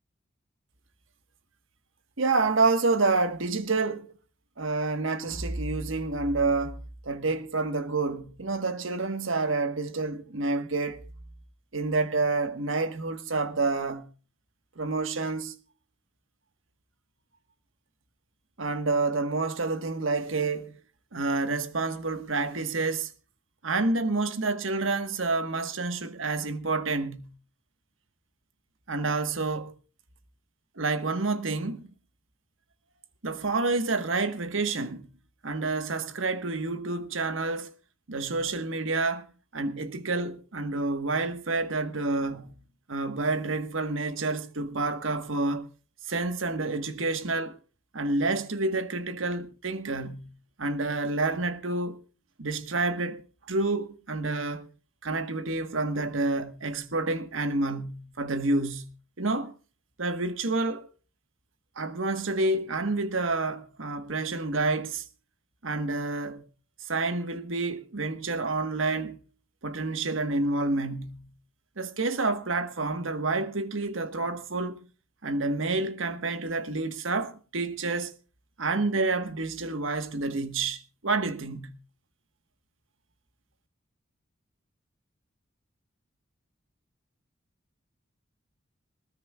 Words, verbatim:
Yeah, and also the digital uh, naturalistic using and uh, the take from the good. You know, the childrens are uh, digital navigate in that uh, knighthoods of the promotions and uh, the most of the thing like a uh, responsible practices and then most of the children's uh, must and should as important and also like one more thing the follow is the right vacation and uh, subscribe to YouTube channels, the social media and ethical and uh, wildfire that uh, uh, biodegradable natures to park of uh, sense and educational and lest with a critical thinker and uh, learner to describe the true and uh, connectivity from that uh, exploiting animal for the views. You know, the virtual advanced study and with the uh, pression guides and uh, sign will be venture online potential and involvement. The case of platform that wide quickly the thoughtful and the mail campaign to that leads of teachers and they have digital voice to the rich. What do you think?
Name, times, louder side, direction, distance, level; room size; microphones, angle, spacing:
voice 1, 2.2-4.1 4.6-11.0 11.7-14.1 14.8-15.5 18.6-20.8 21.1-23.1 23.6-27.3 28.9-29.8 30.8-31.9 33.2-35.1 35.4-37.7 38.1-39.3 39.5-42.5 42.9-45.7 46.1-47.6 47.9-50.3 50.6-52.0 52.4-54.7 55.0-58.9 59.2-59.5 60.0-60.9 61.8-65.0 65.6-66.4 66.8-69.2 69.6-71.3 71.8-74.8 75.2-78.1 78.6-81.8, right 3 dB, 85° right, 1.4 m, -28 dB
20.5 x 19.5 x 2.4 m
head